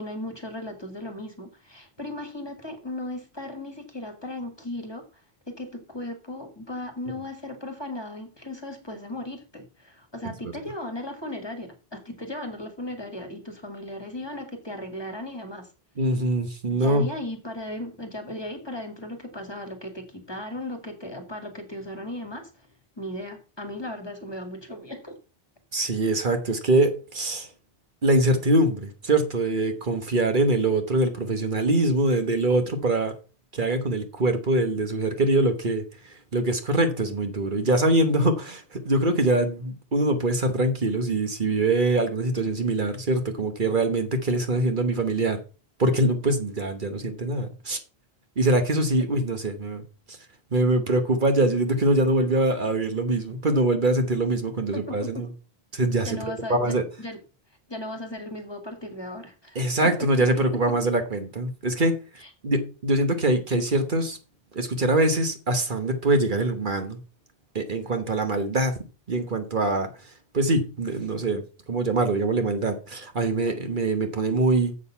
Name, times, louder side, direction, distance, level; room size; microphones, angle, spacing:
voice 1, 0.0-5.1 5.5-15.7 16.7-22.7 23.0-25.2 54.7-55.3 56.0-57.2 57.7-60.8 62.2-62.3, left 1 dB, 25° left, 1.7 m, -36 dB
voice 2, 16.0-17.0 25.7-27.5 28.0-33.1 33.5-45.4 45.8-47.8 48.4-49.8 50.5-55.3 55.7-56.2 56.5-56.8 59.5-61.9 62.4-64.2 64.5-67.0 67.5-68.7 69.1-69.9 70.3-71.4 71.7-74.8, right 2 dB, 55° right, 1.3 m, -23 dB
7.5 x 6.6 x 5.6 m
omnidirectional pair, 1.0 m